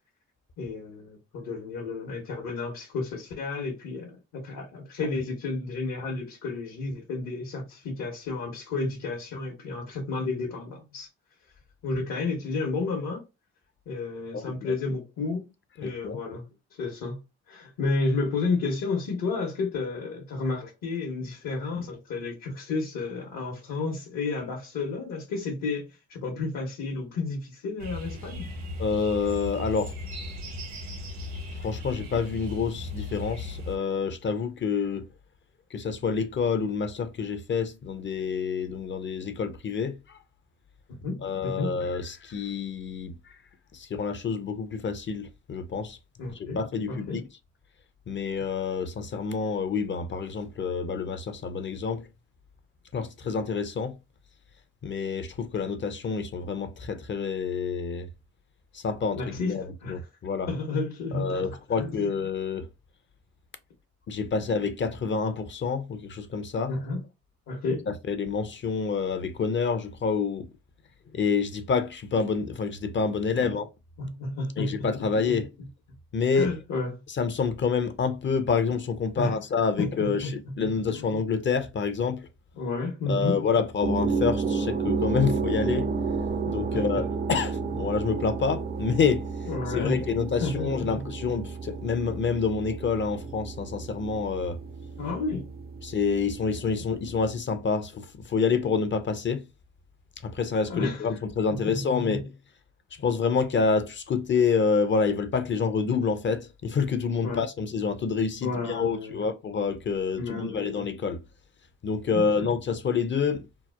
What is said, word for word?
et heu, pour devenir, heu, intervenant psychosocial et puis, heu, après après des études générales de psychologie, j'ai fait des certifications en psychoéducation et puis en traitement des dépendances. Donc j'ai quand même étudié un bon moment, heu, ça me plaisait beaucoup et heu, OK. voilà, c'est ça. Mais je me posais une question aussi, toi, est-ce que tu as remarqué une différence entre le cursus, heu, en France et à Barcelone? Est-ce que c'était, je sais pas, plus facile ou plus difficile, heu, en Espagne? Heu, alors, franchement, j'ai pas vu une grosse différence. Heu, je t'avoue que que ça soit l'école ou le master que j'ai fait, c'est dans des donc dans des écoles privées, Mmh mh. Mmh. heu, ce qui ce qui rend la chose beaucoup plus facile, je pense. J'ai OK, pas fait du OK. public, mais heu, sincèrement, heu, oui, ben, par exemple, heu, bah, le master, c'est un bon exemple. Alors, c'est très intéressant, mais je trouve que la notation, ils sont vraiment très, très «sympas» entre guillemets Laxiste? avec nous. Voilà. OK. Heu, je crois que j'ai passé avec quatre-vingt-un pour cent ou quelque chose comme ça. Mmh mh. OK. Ça fait les mentions euh, avec honneur, je crois. Ou... Et je dis pas que je suis pas un bon, enfin que j'étais pas un bon élève, hein, et que j'ai pas travaillé. Mais Ouais. ça me semble quand même un peu, par exemple, si on compare à ça avec euh, chez- la notation en Angleterre, par exemple. Ouais. euh, Mmh. Voilà, pour avoir un first, je sais que quand même faut y aller. Donc euh, bon, là, je me plains pas. Mais c'est vrai Ouais. que les notations, j'ai l'impression, pff, même même dans mon école hein, en France, hein, sincèrement. euh, Ah oui. C'est, ils sont, ils sont, ils sont, ils sont assez sympas. Faut, faut y aller pour ne pas passer. Après, ça reste que les programmes sont très intéressants, mais je pense vraiment qu'il y a tout ce côté, euh, voilà, ils veulent pas que les gens redoublent en fait. Ils veulent que tout le monde Ouais. passe, comme s'ils ont un taux de réussite bien haut, tu Ouais. vois, pour euh, que tout le monde va aller dans l'école. Donc, euh, non, que ça soit les deux.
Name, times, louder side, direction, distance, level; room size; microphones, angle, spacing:
voice 1, 0.6-11.1 11.8-13.2 13.9-15.5 15.8-17.2 17.5-28.5 41.0-41.7 46.2-46.6 46.9-47.2 59.1-60.0 60.5-62.0 66.7-67.0 67.5-67.9 73.3-73.5 74.0-74.9 75.3-75.4 76.3-77.0 79.2-79.3 79.8-80.5 81.0-81.1 82.6-83.4 86.7-87.1 89.5-90.1 90.4-91.0 95.0-95.5 100.7-101.1 101.5-102.2 107.2-107.4 108.4-109.2 110.2-110.7 112.1-112.5, left 3 dB, 65° left, 0.9 m, -31 dB
voice 2, 14.3-14.7 15.8-16.2 28.8-29.9 31.5-35.1 35.7-40.2 41.2-43.2 43.7-46.0 46.3-47.2 48.1-52.1 52.9-54.0 54.8-58.1 58.7-60.5 61.1-62.7 64.1-66.7 67.9-70.5 71.1-73.7 74.6-75.5 76.1-76.5 77.1-82.3 83.1-85.9 86.5-89.3 89.7-94.6 95.8-99.5 100.2-102.3 102.9-111.2 111.8-113.4, left 5 dB, 35° left, 0.4 m, -28 dB
sound 1, 27.8-33.8, left 2 dB, 85° right, 1.2 m, -37 dB
sound 2, 83.8-97.3, right 4 dB, 30° right, 0.4 m, -31 dB
2.8 x 2.0 x 2.3 m
supercardioid pair, 55°, 34 cm